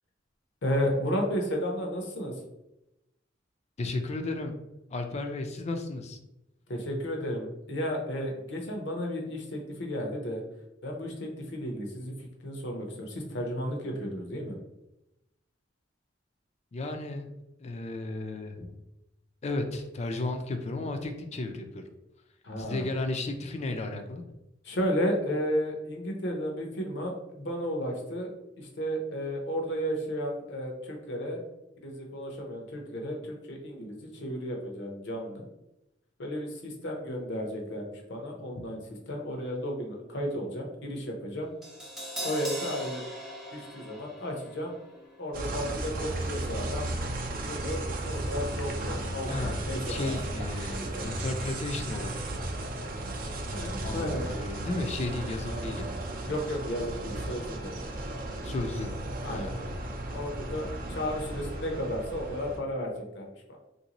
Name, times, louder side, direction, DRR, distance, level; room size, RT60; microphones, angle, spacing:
voice 1, 0.6-2.3 6.7-10.4 10.8-14.6 22.4-22.9 24.6-28.3 28.6-31.4 31.8-35.4 36.2-38.8 39.1-41.5 42.2-43.1 43.5-44.7 45.2-46.9 47.5-50.1 50.7-51.1 53.5-54.3 56.3-57.8 59.2-59.6 60.1-63.3, equal, 65° left, 1 dB, 0.8 m, -33 dB
voice 2, 3.8-4.5 4.9-6.2 16.7-17.3 17.6-18.7 19.4-21.8 22.6-24.2 49.3-52.2 53.8-56.0 58.4-59.0 59.3-59.7, left 2 dB, 35° left, 6 dB, 0.4 m, -34 dB
Crash cymbal, 41.6-47.8 48.0-48.2, equal, ahead, 0.6 m, -42 dB
sound 1, 45.3-62.6, right 1 dB, 50° right, 0.5 m, -35 dB
3.3 x 2.7 x 2.9 m, 0.89 s
head